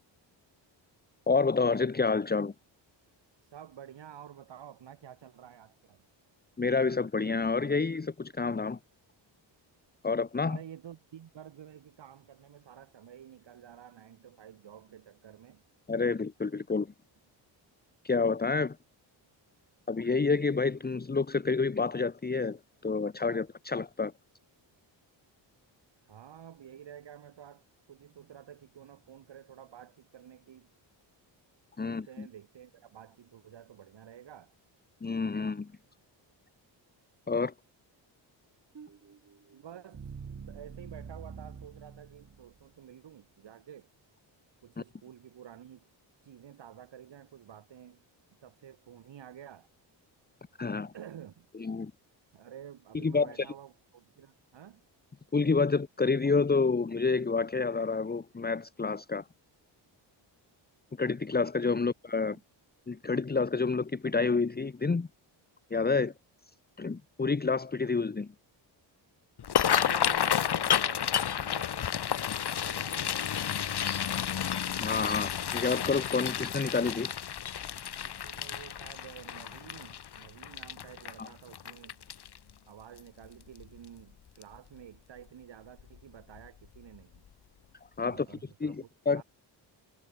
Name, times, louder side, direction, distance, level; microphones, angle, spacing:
voice 1, 1.3-2.5 6.6-8.8 10.0-10.6 15.9-16.9 18.0-18.8 19.9-24.1 31.8-32.3 35.0-35.7 37.3-37.5 50.6-50.9 51.6-51.9 53.0-53.5 55.3-59.2 61.0-62.4 62.9-65.1 65.7-66.1 66.8-68.3 74.8-77.1 81.2-81.3 88.0-88.3 88.6-89.2, left 4 dB, 20° left, 1.7 m, -28 dB
voice 2, 3.4-6.0 10.4-15.6 26.0-30.7 31.8-34.5 39.5-43.9 44.6-45.8 46.2-48.0 48.4-49.7 50.9-51.5 52.3-54.8 61.7-61.9 62.2-62.4 69.7-71.9 72.3-74.1 78.0-82.0 82.7-87.3 88.0-89.2, right 9 dB, 70° right, 7.7 m, -50 dB
sound 1, 38.8-42.8, right 6 dB, 40° right, 5.3 m, -46 dB
sound 2, 69.4-82.5 83.0-83.3 83.6-84.0 84.4-84.6 85.8-86.0 86.3-86.5 86.9-87.0, left 9 dB, 60° left, 3.3 m, -31 dB
wide cardioid pair, 135°, 45 cm